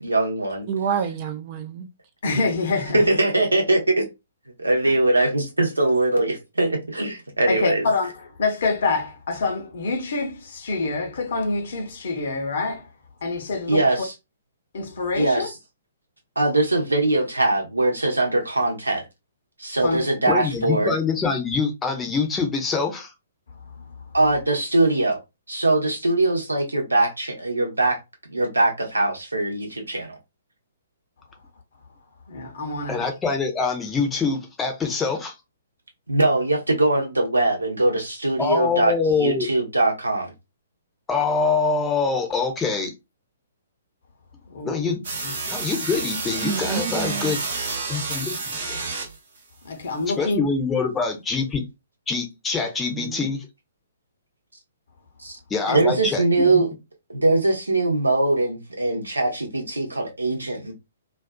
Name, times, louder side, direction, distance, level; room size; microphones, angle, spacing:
voice 1, 0.0-0.7 2.9-4.1 4.6-7.8 13.7-14.1 15.1-15.5 16.4-19.0 19.6-20.9 24.1-25.2 25.5-28.0 28.3-30.2 36.1-40.3 55.2-55.4 55.7-56.7 57.1-60.7, right 2 dB, 90° right, 0.8 m, -21 dB
voice 2, 0.7-1.9 46.4-47.3 52.9-53.3, right 7 dB, 40° right, 0.4 m, -28 dB
voice 3, 2.2-3.0 4.8-5.0 7.5-12.9 13.2-13.8 14.7-15.5 19.8-20.0 23.8-23.9 32.3-33.0 44.5-44.9 45.2-45.3 49.6-50.4 55.7-55.8, left 3 dB, 60° left, 0.8 m, -26 dB
voice 4, 20.3-23.1 32.9-35.3 38.4-39.5 41.1-42.9 44.6-45.0 45.5-47.4 47.9-48.4 48.7-48.8 50.2-51.6 52.1-53.5 55.5-56.6, left 4 dB, 15° left, 0.7 m, -24 dB
sound 1, 45.0-49.4, right 3 dB, 60° right, 0.9 m, -29 dB
2.5 x 2.4 x 2.2 m
figure-of-eight pair, 125°, 0 cm